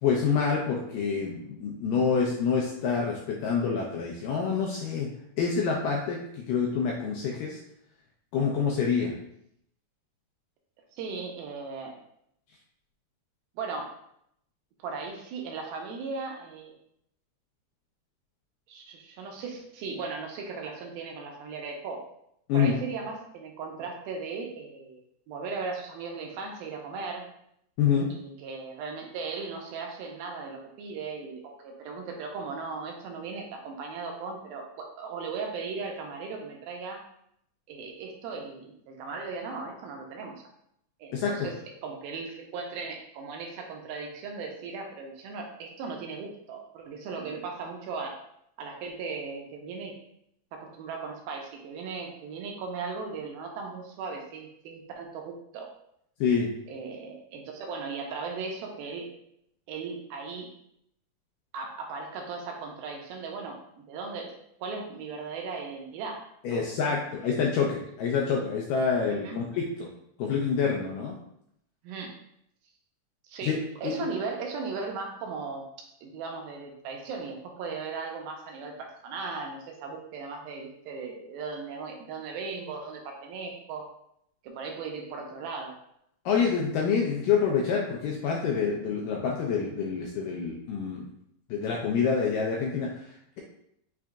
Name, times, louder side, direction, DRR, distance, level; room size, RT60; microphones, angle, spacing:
voice 1, 0.0-5.1 5.4-7.6 8.3-9.2 22.5-22.8 27.8-28.1 41.1-41.5 56.2-56.5 66.4-69.9 70.2-71.2 73.4-73.6 73.8-73.9 86.3-91.1 91.5-93.4, left 6 dB, 80° left, -1 dB, 1.9 m, -27 dB
voice 2, 10.9-12.0 13.6-14.0 14.8-16.7 18.7-22.0 22.5-27.3 28.1-37.0 37.7-40.4 41.0-41.6 41.8-48.2 48.6-50.0 50.5-55.7 56.7-59.1 59.7-60.5 61.5-64.3 64.6-67.0 69.1-69.4 71.8-72.1 73.2-75.6 76.0-83.9 84.4-85.8, right 4 dB, 80° right, 1 dB, 2.4 m, -37 dB
6.0 x 3.6 x 2.3 m, 0.74 s
omnidirectional pair, 4.3 m